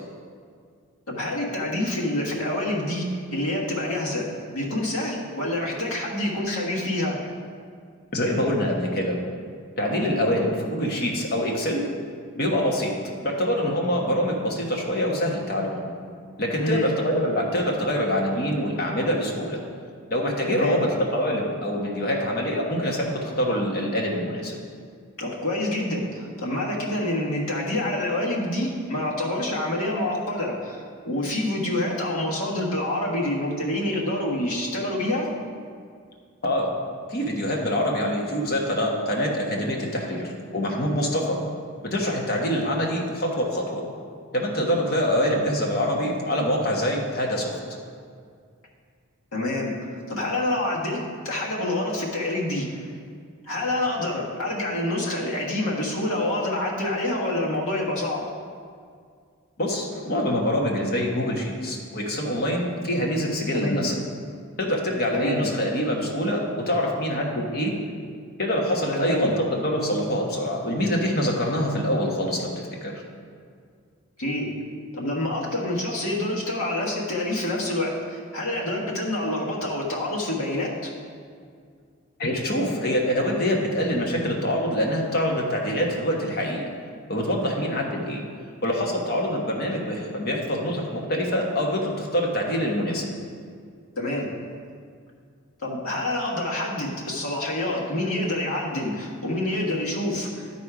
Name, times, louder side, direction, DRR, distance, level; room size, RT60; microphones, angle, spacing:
voice 1, 1.1-4.3 4.5-7.2 16.6-16.9 20.5-20.8 25.2-35.3 49.3-52.8 53.4-58.2 63.5-63.9 65.1-65.5 68.9-69.3 74.2-74.5 74.9-80.9 94.0-94.3 95.6-100.5, left 1 dB, 80° left, -3 dB, 1.5 m, -27 dB
voice 2, 8.1-9.2 9.8-11.9 12.4-12.9 13.2-15.9 16.4-19.6 20.1-24.6 36.4-36.7 37.1-41.4 41.8-43.8 44.3-47.5 59.6-63.9 64.6-67.7 68.4-72.5 72.8-73.0 82.2-86.7 87.1-88.2 88.6-93.1, equal, 45° left, -1 dB, 1.1 m, -25 dB
11.5 x 4.2 x 4.8 m, 2.1 s
head